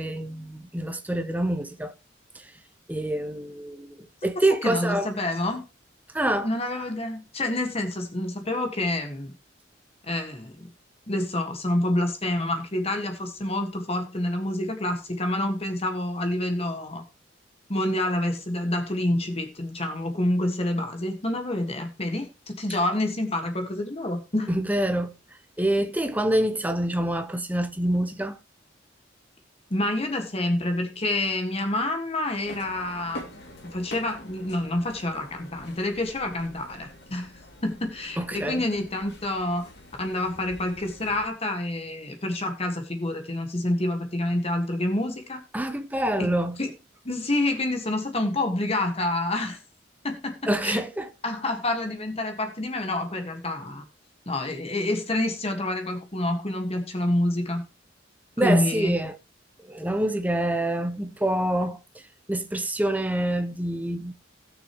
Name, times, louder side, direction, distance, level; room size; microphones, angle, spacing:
voice 1, 0.0-1.9 2.3-2.5 2.9-5.1 6.1-6.5 24.5-25.1 25.6-28.4 38.2-38.6 45.5-46.6 50.5-51.1 58.4-59.2 59.6-62.0 62.3-64.1, right 1 dB, 10° right, 0.8 m, -26 dB
voice 2, 4.6-5.7 6.4-9.3 10.0-10.7 11.1-17.0 17.7-24.5 29.7-33.3 33.6-37.3 37.6-39.7 40.0-45.4 46.2-46.3 46.6-46.7 47.0-49.6 50.0-50.8 51.2-53.8 54.2-57.6 58.4-58.9, left 1 dB, 30° left, 1.5 m, -28 dB
sound 1, 32.5-41.3, left 1 dB, 60° left, 2.6 m, -46 dB
17.5 x 6.3 x 3.0 m
head